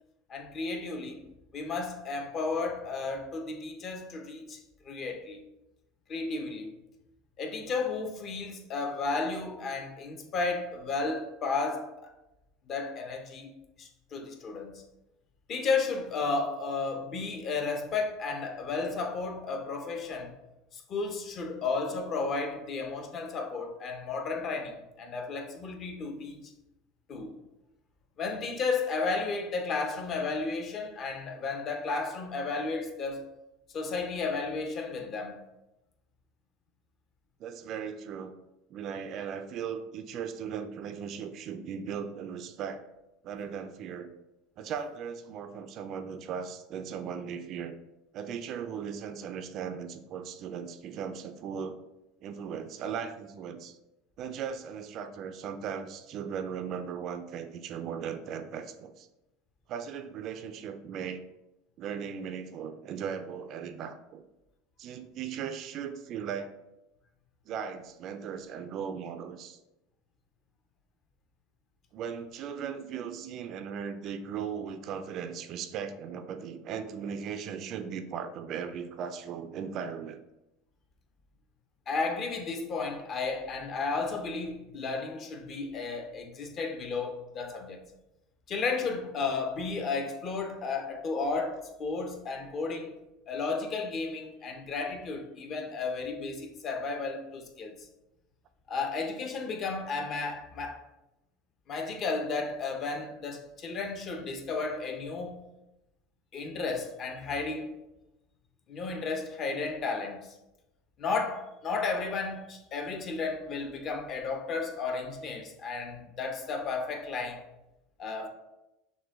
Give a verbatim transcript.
and creatively, we must empower uh, to the teachers to teach creatively. Creatively, a teacher who feels a value and inspired will pass that energy to the students. Teachers should uh, uh, be a respect and well support a profession. Schools should also provide the emotional support and modern training and a flexibility to teach too. When teachers evaluate the classroom evaluation and when the classroom evaluates the society evaluation with them. That's very true. I mean, I, and I feel teacher-student relationship should be built in respect rather than fear. A child learns more from someone who trusts than someone they fear. A teacher who listens, understands, and supports students becomes a full influence, a life influence, not just an instructor. Sometimes children remember one kind teacher more than ten textbooks. Positive relationship make learning meaningful, enjoyable, and impactful. Te- Teachers should feel like guides, mentors, and role models. When children feel seen and heard, they grow with confidence, respect, and empathy, and communication should be part of every classroom environment. I agree with this point. I and I also believe learning should be uh, existed below the subjects. Children should uh, be uh, explored uh, to art, sports, and coding, uh, logical gaming, and gratitude, even a very basic survival to skills. Uh, education become a ma- ma- magical that uh, when the children should discover a new interest and hiding new interest hidden talents. Not not everyone every children will become a doctors or engineers, and that's the perfect line uh,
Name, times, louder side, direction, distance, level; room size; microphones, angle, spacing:
voice 1, 0.3-1.2 1.5-5.4 6.1-6.8 7.4-12.1 12.7-13.5 13.8-14.8 15.5-20.3 20.7-26.5 27.1-27.4 28.2-33.2 33.7-35.4 81.9-87.8 88.5-93.0 93.3-97.9 98.7-100.8 101.7-105.4 106.3-107.8 108.7-110.4 111.0-117.4 118.0-118.3, left 4 dB, 35° left, 0.7 m, -33 dB
voice 2, 37.4-38.3 38.7-42.8 43.2-44.1 44.6-47.8 48.1-51.8 52.2-53.8 54.2-59.1 59.7-61.2 61.8-64.2 64.8-66.5 67.5-69.6 71.9-80.2, right 7 dB, 45° right, 0.4 m, -37 dB
6.1 x 2.2 x 3.5 m
supercardioid pair, 130°, 0 cm